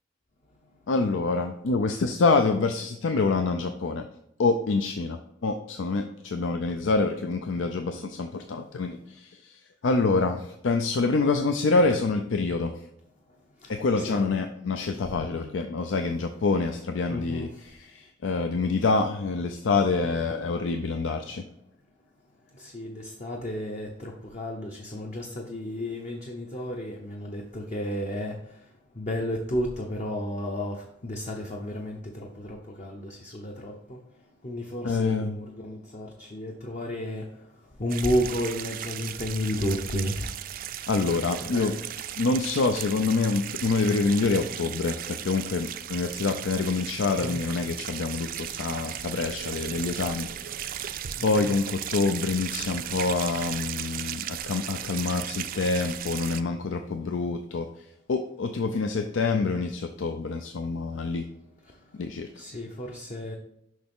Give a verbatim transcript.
Allora, io quest'estate o verso settembre volevo andare in Giappone o in Cina. O secondo me ci dobbiamo organizzare perché comunque è un viaggio abbastanza importante. Quindi, allora, penso le prime cose da considerare sono il periodo. E quello già Sì. non è una scelta facile perché lo sai che in Giappone è strapieno di, Mhm. eh, di umidità e l'estate è, è orribile andarci. Sì, d'estate è troppo caldo, ci sono già stati i miei genitori e mi hanno detto che è bello e tutto, però d'estate fa veramente troppo troppo caldo, si suda troppo. Quindi forse Eh, dobbiamo organizzarci e trovare un buco in mezzo agli impegni di tutti. Allora, io non so, secondo me un- uno dei periodi migliori è ottobre, perché comunque l'università è appena ricominciata, quindi non è che ci abbiamo tutta sta, sta brescia de- degli esami. Poi comunque ottobre inizia un po' a, mm, a cam- a calmarsi il tempo, non è manco troppo brutto. O, o tipo fine settembre o inizio ottobre, insomma, lì, lì circa. Sì, forse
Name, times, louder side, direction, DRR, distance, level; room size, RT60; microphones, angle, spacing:
voice 1, 0.9-4.1 4.4-12.8 13.7-21.5 34.8-35.4 40.9-41.7 42.2-50.6 51.2-57.7 58.1-61.3 61.9-62.3, left 3 dB, 90° left, 7 dB, 0.5 m, -26 dB
voice 2, 14.0-14.4 17.1-17.5 20.0-20.3 22.6-28.3 29.0-34.0 34.4-37.2 37.8-40.2 41.5-41.7 47.2-47.4 51.4-51.6 62.4-63.3, equal, 40° left, 1 dB, 0.7 m, -32 dB
sound 1, 37.9-56.4, right 11 dB, 50° right, 0.4 m, -36 dB
6.4 x 5.7 x 3.6 m, 0.77 s
head